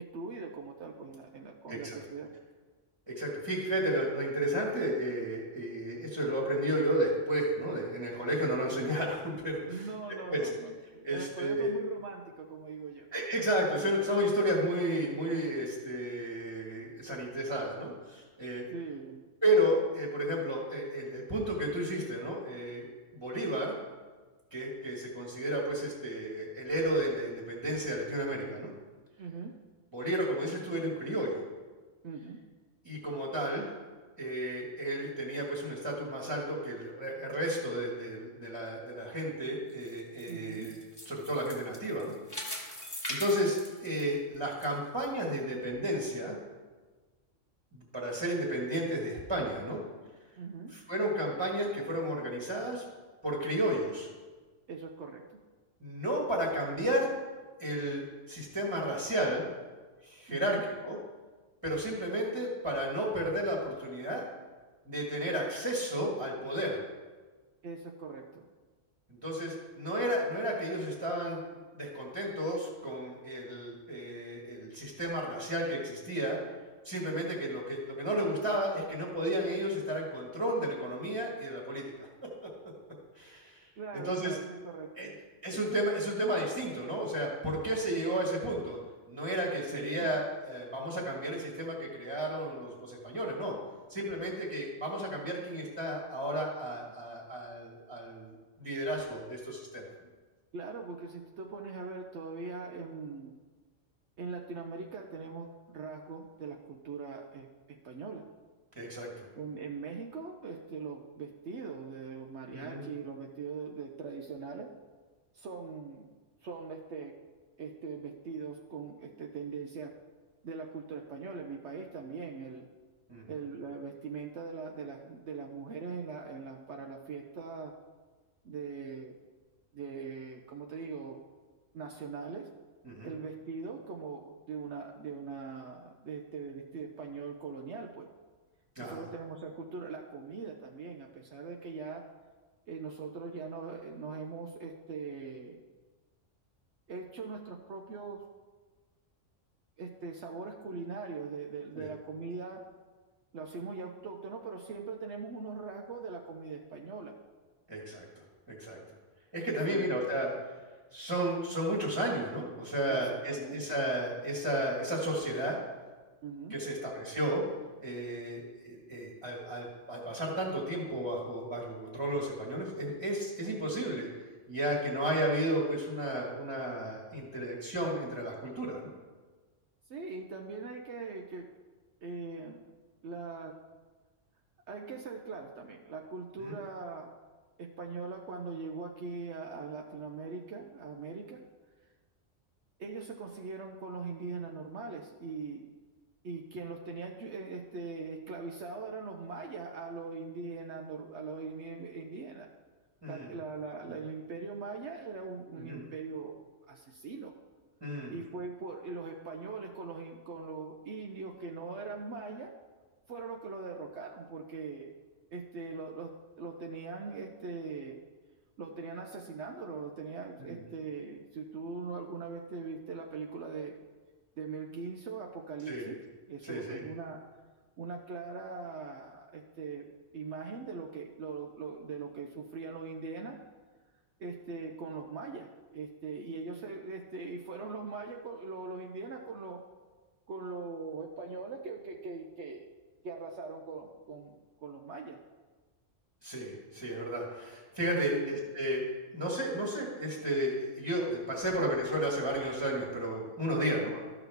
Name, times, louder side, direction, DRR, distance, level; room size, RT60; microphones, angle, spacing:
voice 1, 0.0-2.3 9.7-13.1 18.7-19.2 29.2-29.5 32.0-32.4 40.3-40.7 50.4-50.7 54.7-55.2 60.3-60.6 67.6-68.4 83.8-85.2 85.5-85.7 89.7-90.1 100.5-103.3 104.2-108.2 109.4-114.7 115.3-116.1 116.4-117.1 117.6-120.0 120.4-122.7 123.3-127.7 128.4-129.2 129.7-131.2 131.7-132.5 133.0-138.1 138.8-142.1 142.7-145.6 146.9-148.2 149.8-152.6 153.3-157.2 159.7-159.9 162.9-163.6 166.2-166.6 179.9-181.5 182.0-182.6 183.0-183.6 184.7-187.1 187.6-191.4 192.8-195.7 196.2-202.5 203.1-206.4 206.7-207.3 208.1-212.5 213.1-214.9 215.3-218.0 218.6-223.8 224.4-226.0 226.3-227.2 227.8-233.4 234.2-239.6 240.3-242.7 243.0-244.3 244.6-245.2 248.1-248.4 253.5-253.9, right 4 dB, 65° right, 2 dB, 0.9 m, -41 dB
voice 2, 1.7-2.0 3.1-10.5 11.0-11.7 13.1-18.7 19.4-22.9 23.1-23.7 24.5-28.7 29.9-31.4 32.8-33.7 34.2-40.7 41.0-42.1 43.1-46.4 47.7-49.8 50.7-52.8 53.2-54.1 55.8-57.1 57.6-59.4 60.0-61.0 61.6-64.3 64.8-66.8 69.1-71.4 71.7-76.4 76.8-82.1 82.4-82.5 83.1-83.7 83.9-84.4 85.0-85.1 85.4-88.8 89.1-93.5 93.9-99.8 108.7-109.3 112.5-112.8 123.1-123.3 132.8-133.1 138.7-139.0 151.7-151.9 157.7-158.0 158.5-158.8 159.3-160.3 160.9-165.6 166.5-167.4 167.8-174.1 174.5-178.9 186.4-186.6 203.0-203.3 205.6-205.8 207.8-208.1 220.4-220.6 225.7-225.8 226.4-226.8 246.2-248.8 249.1-254.0, right 1 dB, 20° right, -3 dB, 1.6 m, -33 dB
sound 1, 39.7-44.7 45.0-45.1 45.7-45.8, left 1 dB, 15° left, 1.7 m, -41 dB
13.5 x 5.9 x 3.5 m, 1.3 s
omnidirectional pair, 1.3 m